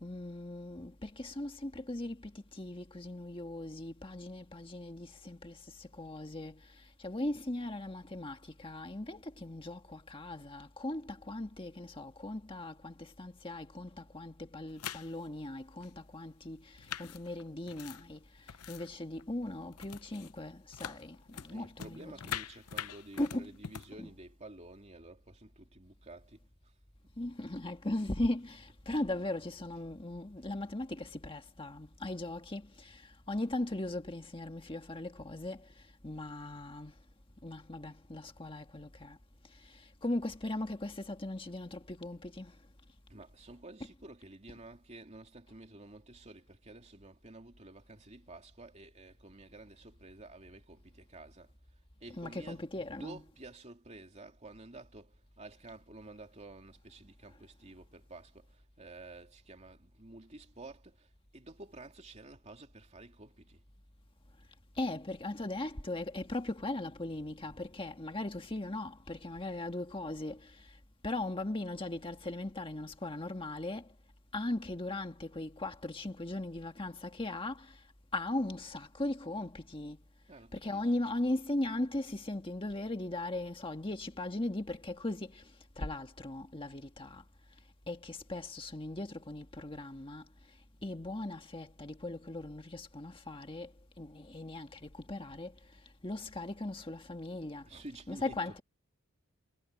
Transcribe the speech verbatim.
mm, perché sono sempre così ripetitivi, così noiosi, pagine e pagine di sempre le stesse cose. Cioè, vuoi insegnare la matematica? Inventati un gioco a casa, conta quante, che ne so, conta quante stanze hai, conta quante pal- palloni hai, conta quanti, quante merendine hai, invece di uno più cinque, sei, Il molto problema è che lui cercando di fare le divisioni dei palloni, allora poi sono tutti bucati. È così, però davvero ci sono, mm, la matematica si presta ai giochi, ogni tanto li uso per insegnare a mio figlio a fare le cose, ma, ma vabbè, la scuola è quello che è. Comunque speriamo che quest'estate non ci diano troppi compiti. Ma sono quasi sicuro che li diano anche nonostante il metodo Montessori, perché adesso abbiamo appena avuto le vacanze di Pasqua e eh, con mia grande sorpresa aveva i compiti a casa. E Ma con che mia compiti erano? doppia sorpresa, quando è andato al campo, l'ho mandato a una specie di campo estivo per Pasqua, eh, si chiama Multisport, e dopo pranzo c'era la pausa per fare i compiti. Eh, perché ti ho detto, è, è proprio quella la polemica, perché magari tuo figlio no, perché magari aveva due cose, però un bambino già di terza elementare in una scuola normale, anche durante quei quattro cinque giorni di vacanza che ha, ha un sacco di compiti, Eh, lo perché ogni, capisco. ogni insegnante si sente in dovere di dare, non so, dieci pagine di, perché così. Tra l'altro, la verità è che spesso sono indietro con il programma e buona fetta di quello che loro non riescono a fare e ne- e neanche a recuperare lo scaricano sulla famiglia. Sui Ma sai genitori. quanti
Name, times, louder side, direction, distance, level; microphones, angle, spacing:
voice 1, 0.0-6.6 7.0-18.2 18.7-22.1 23.2-23.5 24.0-24.1 27.2-35.7 36.0-36.9 37.4-39.2 39.7-42.5 52.1-53.2 64.8-70.5 71.0-73.9 74.3-77.7 78.1-80.0 80.5-85.4 85.8-87.2 87.9-90.2 90.8-93.7 94.0-95.5 96.0-97.7 98.1-98.6, left 2 dB, 25° left, 1.6 m, -38 dB
Cooking Prep, 14.7-15.3 15.8-15.9 16.6-18.9 19.2-19.4 19.7-20.4 20.7-23.9, left 9 dB, 90° left, 0.7 m, -43 dB
voice 2, 21.5-26.4 41.5-41.6 43.1-51.5 52.0-63.6 80.3-80.9 97.6-98.6, right 2 dB, 30° right, 2.7 m, -51 dB
head